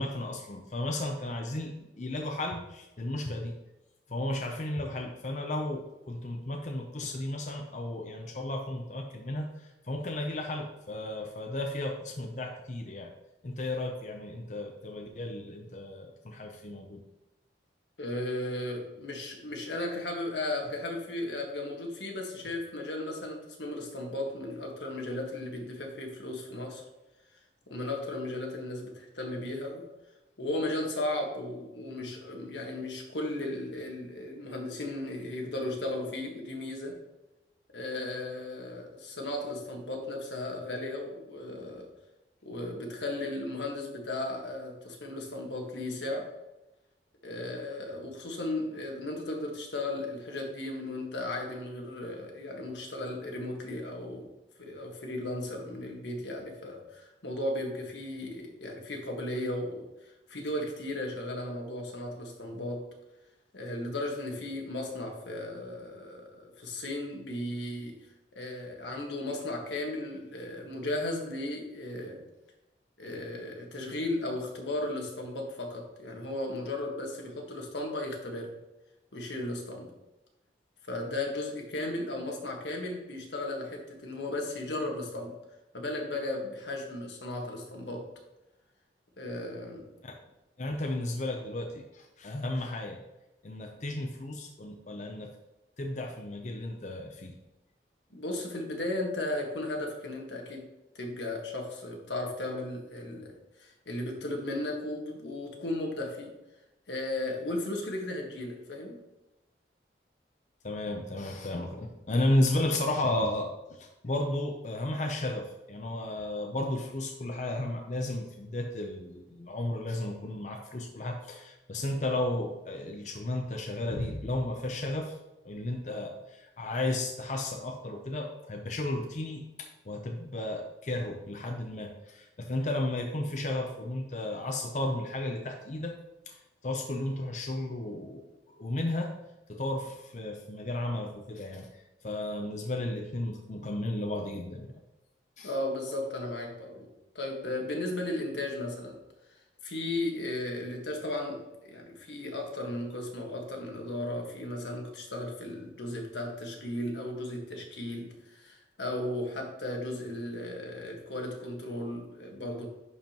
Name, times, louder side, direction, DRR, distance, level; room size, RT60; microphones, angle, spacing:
voice 1, 0.0-3.5 4.1-13.1 13.4-17.0 90.0-90.2 90.6-93.0 93.4-95.3 95.8-97.4 110.6-125.2 125.4-136.0 136.3-139.1 139.5-144.7 145.4-145.5, left 1 dB, 45° left, 3 dB, 0.6 m, -34 dB
voice 2, 18.0-26.8 27.7-29.8 30.4-36.9 37.7-41.9 42.4-46.3 47.2-54.3 54.6-59.8 60.3-62.9 63.5-68.0 68.3-72.2 73.0-78.5 79.1-79.9 80.9-85.3 85.7-88.0 89.2-89.9 98.1-100.7 100.9-103.3 103.6-106.3 106.9-109.0 145.4-146.9 147.1-149.0 149.6-162.7, left 1 dB, 85° left, 1 dB, 1.5 m, -35 dB
10.5 x 4.9 x 3.0 m, 1.0 s
head